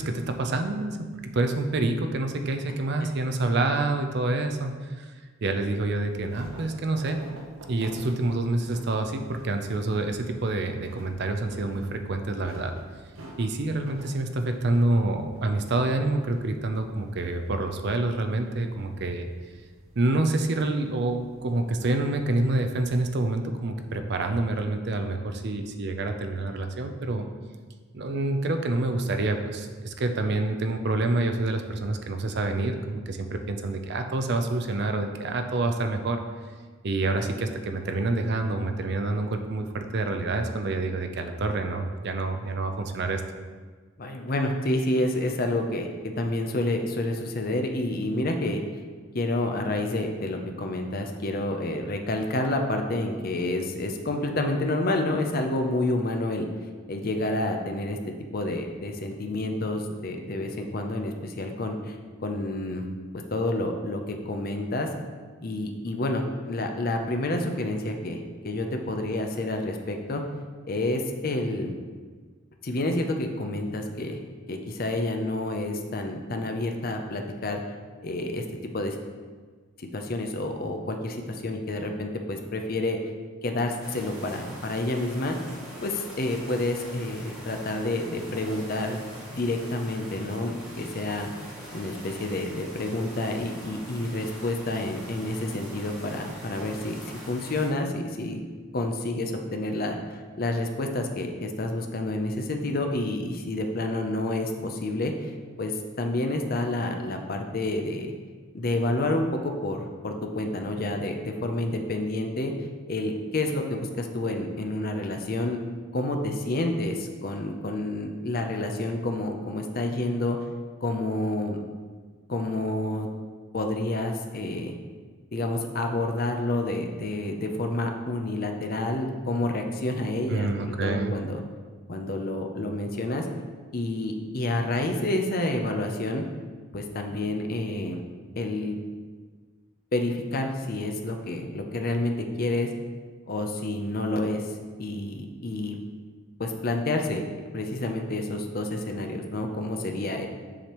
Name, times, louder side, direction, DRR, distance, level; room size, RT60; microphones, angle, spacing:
voice 1, 0.0-5.1 5.4-7.2 7.7-12.7 13.4-19.3 20.0-27.3 27.9-36.2 36.8-43.2 130.3-131.1, right 2 dB, 55° right, 6 dB, 0.5 m, -27 dB
sound 1, 5.4-23.3, right 1 dB, 80° right, 1.0 m, -50 dB
voice 2, 44.0-45.9 46.2-48.6 49.1-56.5 56.9-58.0 58.3-62.0 62.2-62.8 63.3-64.9 65.4-70.2 70.7-71.7 72.6-74.2 74.5-77.6 78.0-78.4 78.7-79.0 79.8-83.0 83.4-85.4 85.8-89.0 89.3-91.3 91.7-97.0 97.3-98.4 98.7-105.3 105.6-108.1 108.5-112.5 112.9-115.6 115.9-120.4 120.8-121.6 122.3-123.1 123.5-124.7 125.3-131.4 131.9-133.3 133.7-136.2 136.7-138.0 138.4-138.8 139.9-142.7 143.3-144.5 144.8-145.8 146.4-147.2 147.5-150.3, left 2 dB, 45° left, 4 dB, 0.6 m, -29 dB
sound 2, 83.8-97.7, equal, 5° right, 1.7 m, -43 dB
7.3 x 5.0 x 3.0 m, 1.5 s
head